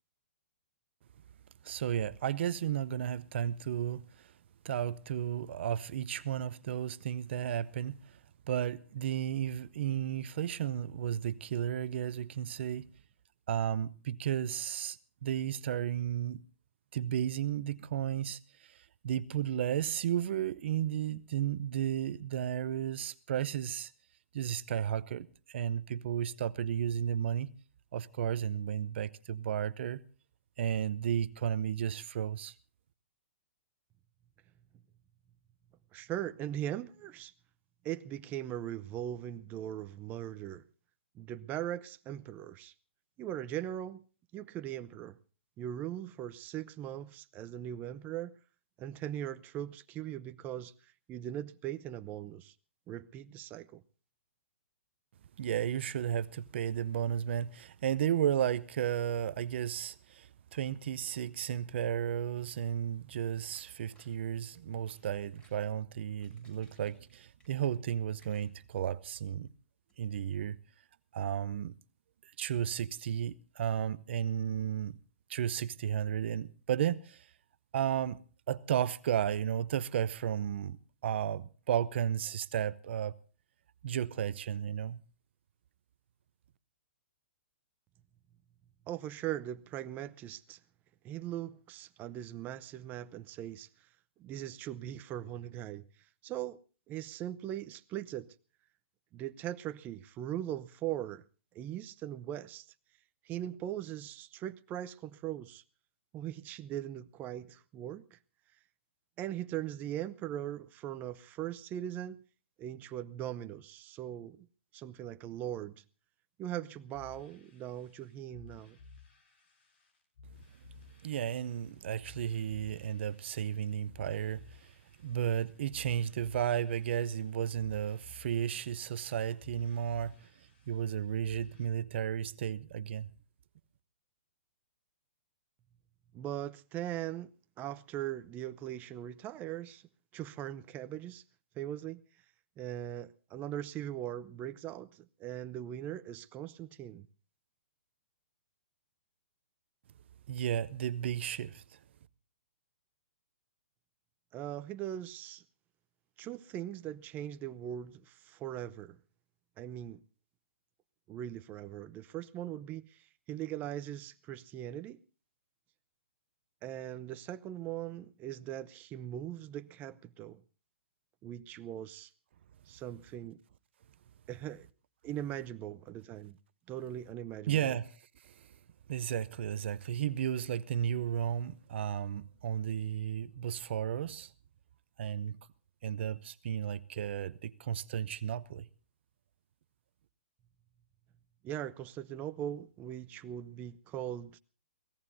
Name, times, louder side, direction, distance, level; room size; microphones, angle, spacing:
voice 1, 1.6-4.3 4.6-8.2 8.5-12.9 13.5-16.4 16.9-23.9 24.3-27.5 27.9-30.0 30.6-32.5 55.4-69.5 70.0-70.6 71.1-71.7 72.2-75.0 75.3-77.3 77.7-78.2 78.5-83.2 83.8-85.0 121.0-124.7 125.0-130.3 130.7-133.1 150.3-151.8 177.5-178.5 178.9-184.3 185.0-185.4 185.8-188.7, right 9 dB, 60° right, 0.8 m, -33 dB
voice 2, 35.9-37.3 37.8-40.6 41.1-42.7 43.2-44.0 44.3-45.2 45.6-48.4 48.8-50.7 51.1-52.5 52.9-53.8 88.9-90.6 91.0-93.7 94.2-95.8 96.2-96.6 96.9-98.3 99.1-101.2 101.5-102.7 103.2-105.6 106.1-108.2 109.2-112.2 112.6-114.5 114.7-115.8 116.4-118.8 136.1-137.3 137.6-139.8 140.1-141.2 141.6-142.0 142.6-147.1 154.3-155.4 156.2-159.0 159.6-160.0 161.1-165.0 166.6-170.4 171.2-172.1 172.7-173.4 174.3-174.7 175.0-176.4 176.7-177.8 191.4-194.4, right 12 dB, 25° right, 0.8 m, -40 dB
sound 1, 63.5-64.2 64.7-65.6 66.1-67.9 68.2-69.1 69.5-69.6 69.9-70.0, equal, 10° left, 7.8 m, -68 dB
sound 2, 116.9-131.7, left 4 dB, 55° left, 6.5 m, -57 dB
29.0 x 17.5 x 2.7 m
hypercardioid pair, 130°, 7 cm